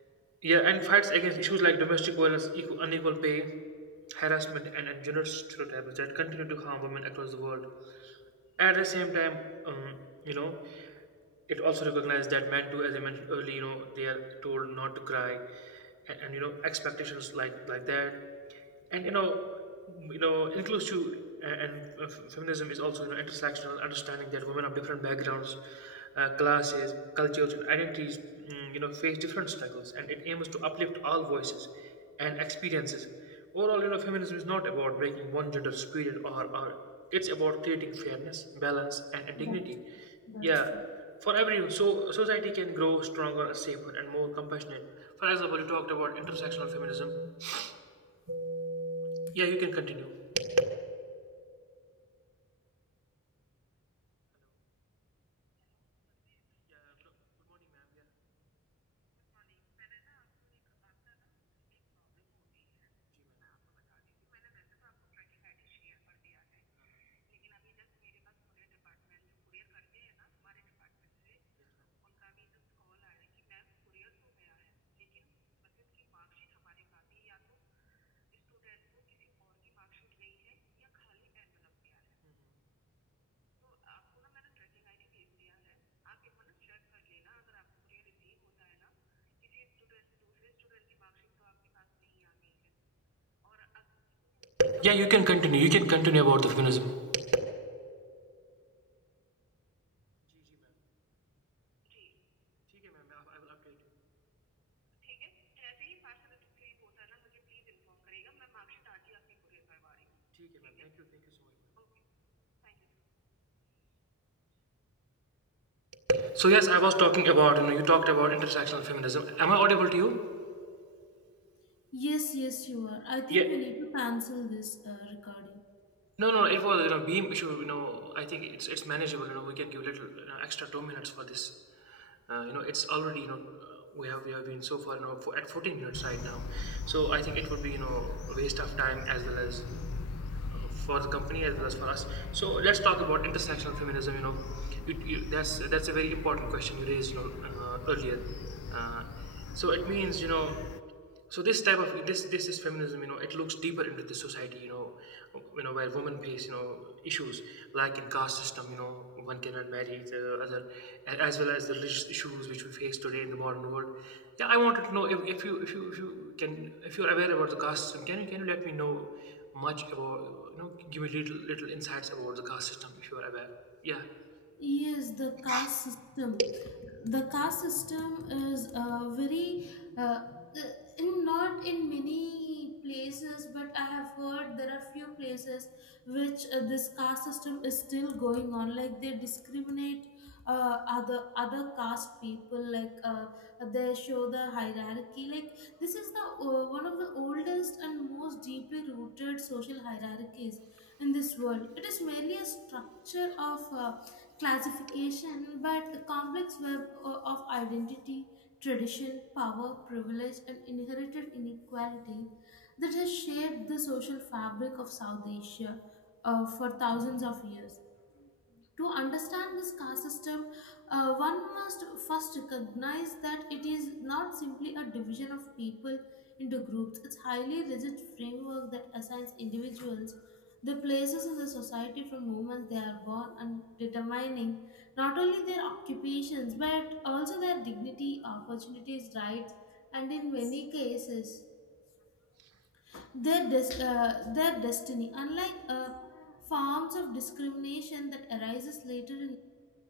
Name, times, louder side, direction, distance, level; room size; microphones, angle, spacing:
voice 1, 0.4-3.5 4.1-7.6 8.0-8.2 8.6-9.4 9.6-9.9 10.2-10.9 11.5-18.1 18.5-18.6 18.9-19.6 19.9-21.2 21.4-31.9 32.2-36.7 37.1-39.8 40.1-40.2 40.4-40.7 41.2-47.7 48.3-50.1 50.3-50.6 69.5-69.6 73.5-73.6 74.0-74.1 77.3-77.4 78.7-78.8 83.9-84.0 86.1-86.2 94.6-97.3 102.0-102.1 103.1-103.4 105.6-106.1 106.6-106.7 108.1-108.2 108.5-109.0 110.4-110.5 110.8-110.9 116.1-120.2 123.3-123.5 126.2-131.5 131.9-139.8 140.5-148.2 148.7-149.1 149.5-150.6 151.3-173.5 173.8-174.1 175.5-175.7 176.3-176.5, right 3 dB, 80° right, 1.7 m, -31 dB
voice 2, 39.3-39.7 40.3-40.5 121.9-125.6 174.6-176.4 177.0-200.6 201.0-208.2 208.6-215.8 216.2-217.7 218.2-218.3 218.8-226.1 226.4-230.1 230.6-234.6 235.0-239.5 239.9-241.4 242.9-249.4, left 3 dB, 60° left, 1.2 m, -35 dB
sound 1, 135.9-150.8, left 3 dB, 80° left, 0.6 m, -39 dB
24.0 x 15.0 x 8.7 m
head